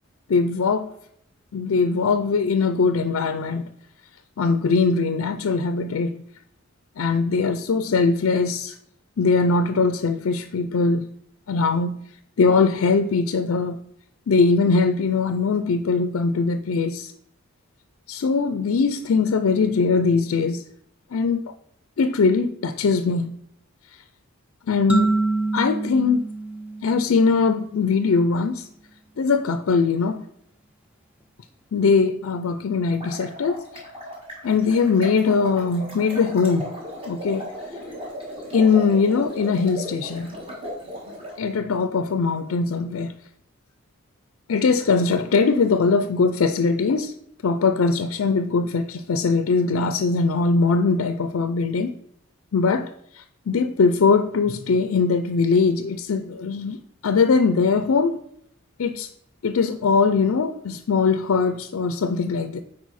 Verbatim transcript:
They work they work in a good environment on greenery, natural habitat, and they are so selfless. They are not at all selfish people around. They all help each other. They even help, you know, unknown people who come to their place. So these things are very rare these days, and it really touches me. And I think I have seen a video once. There's a couple, you know, they are working in I T sectors, and they have made a made the home, okay, in you know in a hill station at the top of a mountain somewhere. It is constructed with all of good facilities, proper construction with good fa- facilities, glasses and all modern type of a building. But they prefer to stay in that village. It's a, other than their home, it's it is all you know small huts or something like that.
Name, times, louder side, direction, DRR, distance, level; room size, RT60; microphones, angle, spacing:
voice 1, 0.3-0.9 1.5-3.7 4.4-6.2 7.0-8.7 9.2-11.1 11.5-12.0 12.4-13.8 14.3-17.1 18.1-20.6 21.1-21.5 22.0-23.3 24.7-25.1 25.5-26.2 26.8-28.7 29.2-30.2 31.7-33.8 34.4-36.7 37.1-37.5 38.5-40.3 41.4-43.1 44.5-47.1 47.4-52.0 52.5-58.2 58.8-59.1 59.4-62.6, left 4 dB, 70° left, 8 dB, 0.4 m, -21 dB
sound 1, 24.9-27.5, right 2 dB, 5° right, 0.6 m, -25 dB
sound 2, 33.0-41.3, equal, 25° right, 1.7 m, -36 dB
9.4 x 4.3 x 4.1 m, 0.71 s
head